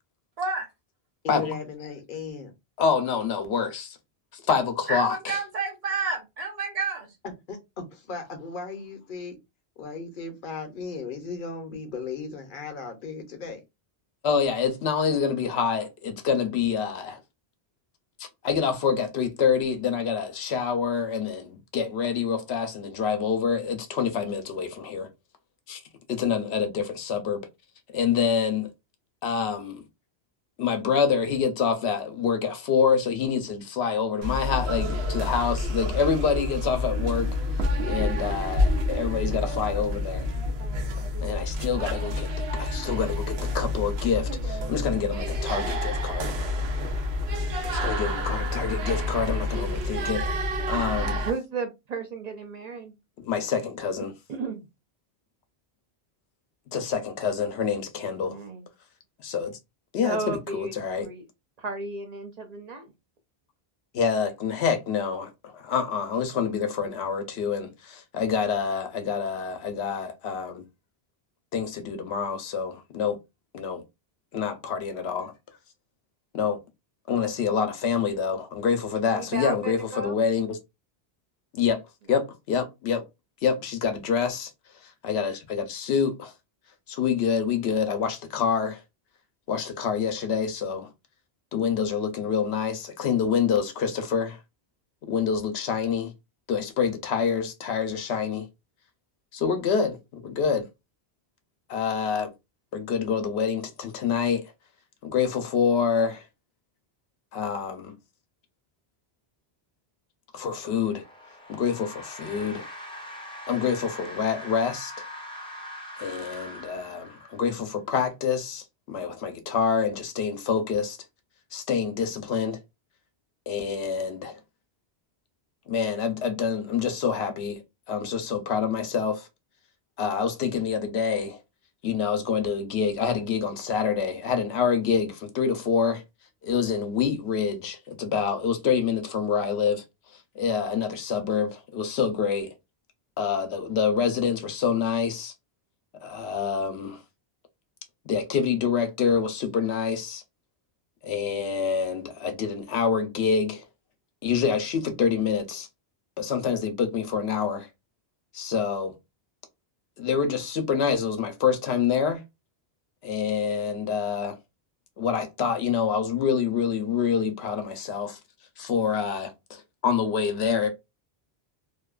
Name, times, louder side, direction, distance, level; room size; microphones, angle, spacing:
voice 1, 0.4-0.7 4.9-7.1, right 3 dB, 40° right, 0.9 m, -29 dB
voice 2, 1.2-2.5 7.2-9.4 9.8-13.6, left 4 dB, 55° left, 0.8 m, -36 dB
voice 3, 2.8-4.0 4.3-5.4 14.2-17.2 18.2-25.1 25.7-25.8 26.1-27.5 27.9-28.7 29.2-29.8 30.6-37.3 37.9-40.3 41.2-46.3 47.7-51.2 53.2-54.1 56.7-58.4 59.2-59.6 59.9-61.1 63.9-70.6 71.5-73.2 73.5-73.8 74.3-75.3 76.3-76.6 77.1-80.6 81.5-81.8 82.1-83.0 83.4-84.5 84.8-86.3 86.9-88.8 89.5-90.9 91.5-94.4 95.1-96.1 96.5-98.5 99.3-100.7 101.7-102.3 102.7-104.4 105.0-106.2 107.3-107.9 110.3-111.0 111.5-112.6 113.5-115.0 116.0-121.0 121.5-122.6 123.5-124.4 125.7-129.3 130.0-131.4 131.8-136.0 136.4-139.8 140.4-142.5 143.2-145.3 146.0-147.0 148.1-150.2 151.0-153.6 154.2-155.7 156.2-157.7 158.3-158.9 160.0-162.2 163.0-164.4 165.0-168.2 168.6-170.7, left 6 dB, 80° left, 0.8 m, -26 dB
sound 1, 34.2-51.3, left 1 dB, 80° right, 0.8 m, -28 dB
voice 4, 51.3-52.9 54.3-54.7 58.3-58.6 60.0-60.7 61.0-61.2 61.6-62.9 79.1-80.2, right 4 dB, 55° right, 0.5 m, -33 dB
sound 2, 110.6-117.7, equal, 5° left, 0.5 m, -42 dB
2.6 x 2.2 x 2.3 m
omnidirectional pair, 1.1 m